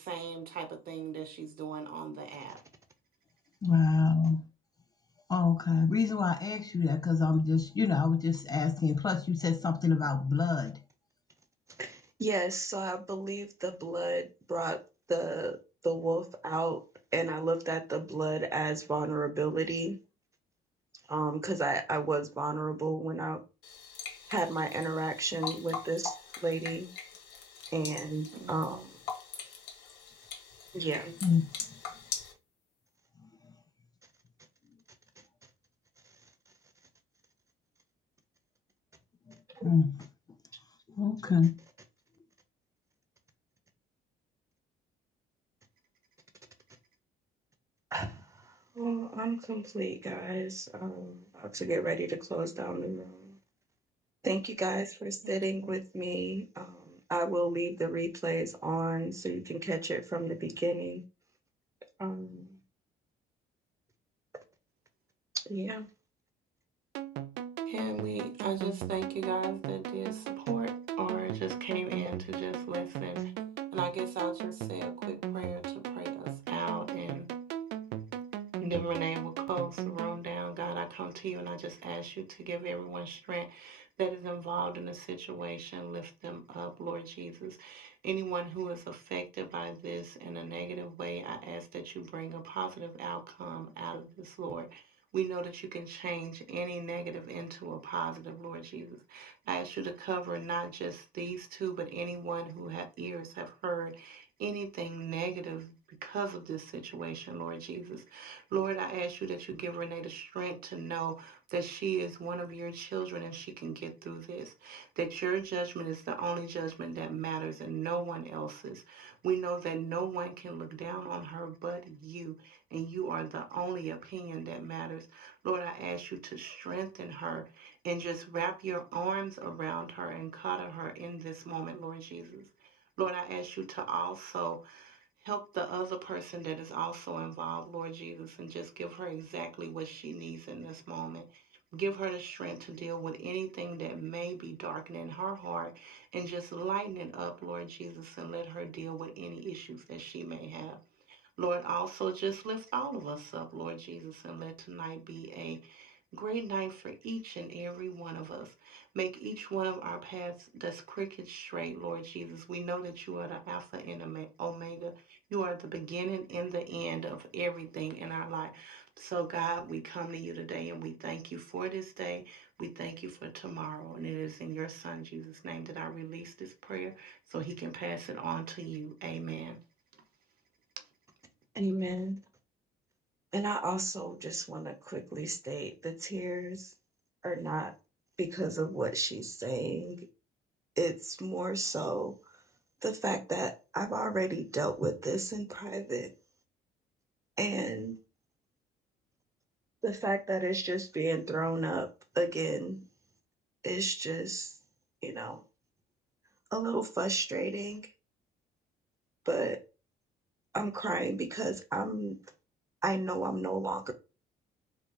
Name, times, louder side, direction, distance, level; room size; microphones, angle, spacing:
voice 1, 0.0-2.6 28.3-28.9 55.2-55.7 67.7-70.7 71.0-73.3 73.7-77.3 78.6-94.8 95.1-105.8 106.0-132.5 133.0-141.4 141.7-150.8 151.1-179.6, right 5 dB, 60° right, 1.1 m, -37 dB
voice 2, 3.6-4.5 5.3-10.8 31.2-31.7 33.2-33.6 39.3-40.1 40.9-41.6, left 5 dB, 25° left, 0.3 m, -27 dB
voice 3, 11.8-14.8 15.1-15.6 15.8-16.8 17.1-20.0 21.1-23.4 24.3-26.1 26.4-26.9 27.7-28.9 30.7-31.1 39.5-39.7 47.9-48.2 48.7-53.4 54.2-61.0 62.0-62.6 65.5-65.9 181.5-182.2 183.3-186.7 187.2-187.7 188.2-190.0 190.8-192.1 192.8-196.1 197.4-198.0 199.8-201.9 202.1-202.8 203.6-204.5 205.0-205.4 206.5-207.9 209.3-209.6 210.5-212.2 212.8-213.9, right 2 dB, 15° right, 1.0 m, -33 dB
sound 1, 23.6-32.3, left 6 dB, 75° left, 1.6 m, -43 dB
sound 2, 66.9-80.2, right 11 dB, 90° right, 0.5 m, -38 dB
4.7 x 2.3 x 4.8 m
cardioid pair, 110°, 17 cm